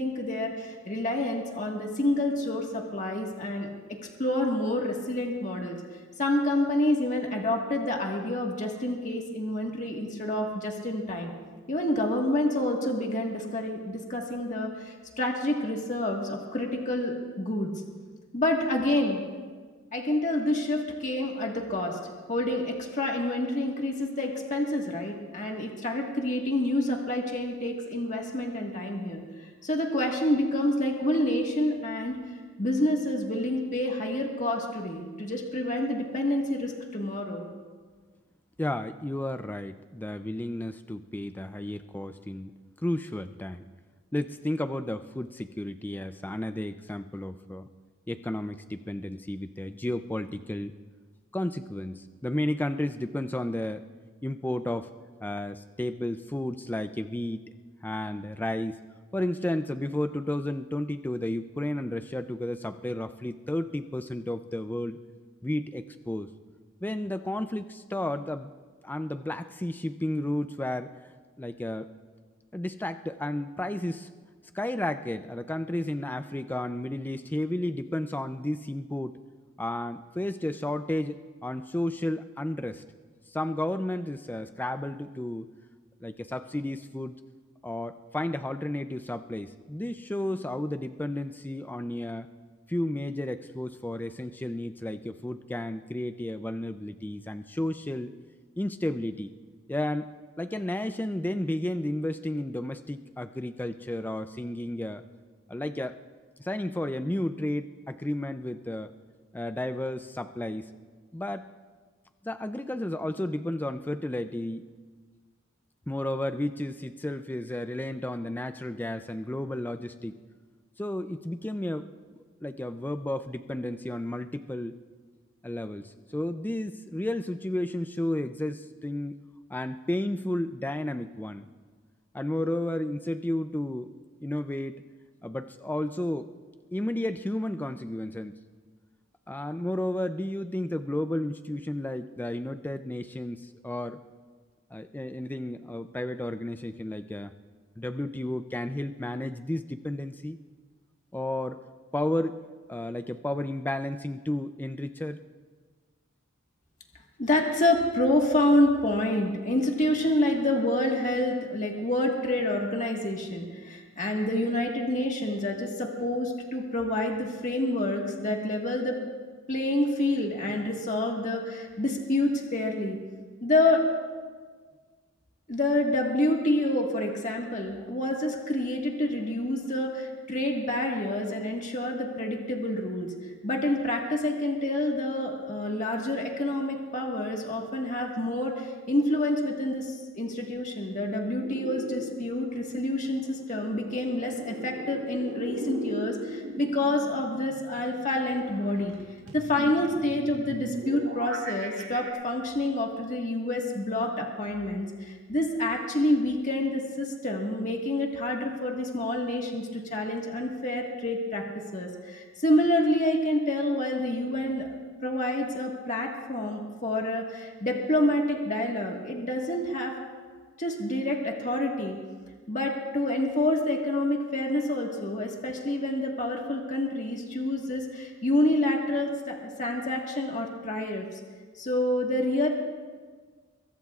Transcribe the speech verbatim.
their reliance on the single source supplies and explore more resilient models. Some companies even adopted the idea of just in case inventory instead of just in time. Even governments also began discussing, discussing the strategic reserves of critical goods. But again, I can tell this shift came at the cost. Holding extra inventory increases the expenses, right? And it started creating new supply chain takes investment and time here. So the question becomes like, will nation and businesses willing pay higher cost today to just prevent the dependency risk tomorrow? Yeah, you are right. The willingness to pay the higher cost in crucial time. Let's think about the food security as another example of uh, economics dependency with a geopolitical consequence. The many countries depends on the import of uh, staple foods like wheat and rice. For instance, before two thousand twenty-two, the Ukraine and Russia together supply roughly thirty percent of the world wheat exports. When the conflict started, the, and the Black Sea shipping routes were like a, a distract and prices skyrocket. Uh, The countries in Africa and Middle East heavily depends on this import and faced a shortage on social unrest. Some government is uh, scrabbled to like a subsidies food or find alternative supplies. This shows how the dependency on a few major exports for essential needs like a food can create a vulnerabilities and social instability. And like a nation then began investing in domestic agriculture or singing a, like a signing for a new trade agreement with uh, uh, diverse supplies. But the agriculture also depends on fertility. Moreover, which is itself is uh, reliant on the natural gas and global logistic. So it's become a like a verb of dependency on multiple uh, levels. So these real situations show existing and painful dynamic one, and moreover incentive to innovate, uh, but also immediate human consequences. And moreover, do you think the global institution like the United Nations or uh, a- anything uh, private organization like uh, W T O can help manage this dependency or power uh, like a power imbalancing to enricher? That's a profound point. Institution like the World Health, like World Trade Organization and the United Nations are just supposed to provide the frameworks that level the playing field and resolve the disputes fairly. The the W T O, for example, was just created to reduce the trade barriers and ensure the predictable rules. But in practice, I can tell the uh, larger economic powers often have more influence within this institution. The W T O's dispute resolution system became less effective in recent years because of this alpha length body. The final stage of the dispute process stopped functioning after the U S blocked appointments. This actually weakened the system, making it harder for the small nations to challenge unfair trade practices. Similarly, I can tell while the U N provides a platform for a diplomatic dialogue, it doesn't have just direct authority but to enforce the economic fairness also, especially when the powerful countries choose this unilateral sta- transaction or tariffs. So the real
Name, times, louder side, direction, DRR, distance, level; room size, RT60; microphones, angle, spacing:
voice 1, 0.0-3.7 4.2-5.8 6.2-11.3 11.7-17.7 18.3-19.2 19.9-22.0 22.3-29.2 29.6-32.2 32.6-37.4 157.2-169.0 169.5-173.0 173.4-173.8 175.5-183.1 183.4-198.9 199.3-211.4 211.7-219.9 220.6-222.0 222.5-231.0 231.5-232.5, left 1 dB, 35° left, 0 dB, 1.6 m, -28 dB
voice 2, 38.6-42.5 42.8-43.7 44.1-47.7 48.1-50.8 51.3-53.9 54.2-55.0 55.2-57.5 57.8-58.8 59.1-65.0 65.4-66.3 66.8-68.5 68.8-71.0 71.4-71.9 72.5-74.1 74.5-79.2 79.6-82.8 83.3-85.5 86.0-87.2 87.6-92.3 92.7-98.1 98.6-99.3 99.7-105.1 105.5-106.0 106.4-108.9 109.3-110.7 111.1-111.5 112.2-114.7 115.9-120.2 120.8-121.9 122.4-124.8 125.4-129.2 129.5-131.5 132.1-133.9 134.2-134.8 135.2-136.3 136.7-138.3 139.3-144.0 144.7-147.3 147.8-150.4 151.1-151.6 151.9-152.4 152.7-155.2, left 1 dB, 10° left, 9 dB, 0.4 m, -32 dB
sound 1, 191.4-202.1, right 1 dB, 65° right, 4.8 m, -38 dB
23.5 x 23.0 x 2.4 m, 1.5 s
head